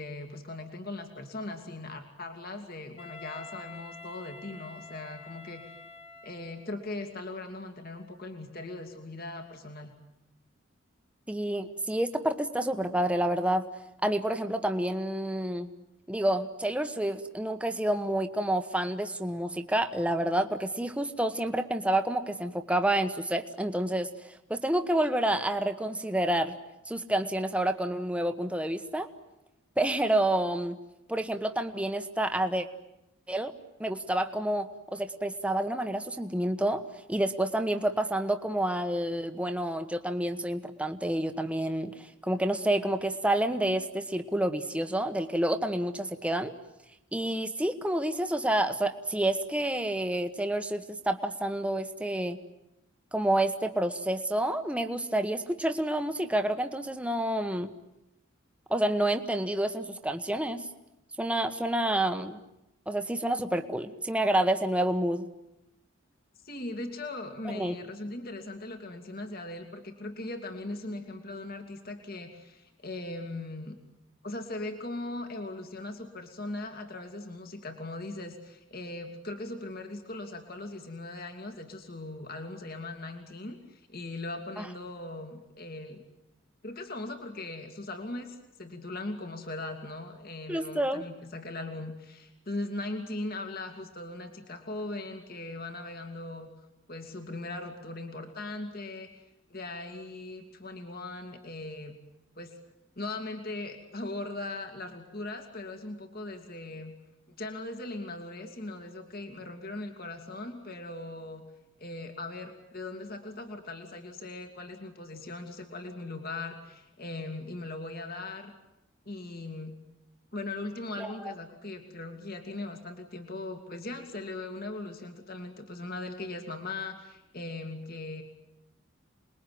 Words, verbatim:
eh, pues conecten con las personas sin hartarlas de, bueno, ya sabemos todo de ti, ¿no? O sea, como que eh, creo que está logrando mantener un poco el misterio de su vida personal. Sí, sí, esta parte está súper padre, la verdad. A mí, por ejemplo, también, digo, Taylor Swift, nunca he sido muy como fan de su música, la verdad, porque sí, justo siempre pensaba como que se enfocaba en su sex, entonces, pues tengo que volver a, a reconsiderar sus canciones ahora con un nuevo punto de vista. Pero, por ejemplo, también esta Adele me gustaba cómo, o sea, expresaba de una manera su sentimiento y después también fue pasando como al, bueno, yo también soy importante, yo también, como que no sé, como que salen de este círculo vicioso del que luego también muchas se quedan. Y sí, como dices, o sea, o sea, si es que Taylor Swift está pasando este, como este proceso, me gustaría escuchar su nueva música. Creo que entonces no, o sea, no he entendido eso en sus canciones. Suena, suena, o sea, sí suena súper cool. Sí me agrada ese nuevo mood. Sí, de hecho me Ujú. resulta interesante lo que mencionas de Adele, porque creo que ella también es un ejemplo de una artista que, em, o sea, se ve cómo evoluciona su persona a través de su música, como dices. Eh, creo que su primer disco lo sacó a los diecinueve años, de hecho su álbum se llama diecinueve y le va Ah, poniendo, eh, creo que es famosa porque sus álbumes se titulan como su edad, ¿no? En el momento en el que justo. saca el álbum. Entonces, diecinueve habla justo de una chica joven que va navegando pues su primera ruptura importante. De ahí, veintiuno, eh, pues nuevamente aborda las rupturas, pero es un poco desde, ya no desde la inmadurez, sino desde, ok, me rompieron el corazón, pero eh, a ver, ¿de dónde saco esta fortaleza? Yo sé cuál es mi posición, yo sé cuál es mi lugar eh, y me lo voy a dar. Y bueno, el último álbum que sacó, que creo que ya tiene bastante tiempo, pues ya se le ve una evolución totalmente, pues una del que ya es mamá, eh, que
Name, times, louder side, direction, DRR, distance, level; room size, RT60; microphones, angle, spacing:
voice 1, 0.0-5.7 6.2-9.9 66.4-73.8 74.2-86.0 86.6-99.2 99.5-102.0 102.4-102.5 103.0-106.9 107.4-111.4 111.8-118.5 119.1-119.7 120.3-128.2, left 2 dB, 45° left, 5 dB, 2.4 m, -39 dB
Wind instrument woodwind instrument, 3.0-6.8, left 3 dB, 25° left, 1.5 m, -47 dB
voice 2, 11.3-13.7 14.0-15.7 16.1-26.5 26.9-29.1 29.8-30.8 31.1-32.7 33.3-33.5 33.8-36.8 37.1-46.5 47.1-52.4 53.1-57.7 58.7-60.7 61.2-62.4 62.9-65.3 67.4-67.7 84.6-84.7 90.5-91.0 121.0-121.3, right 1 dB, 5° right, 7 dB, 1.3 m, -29 dB
28.0 x 21.5 x 9.5 m, 0.92 s
head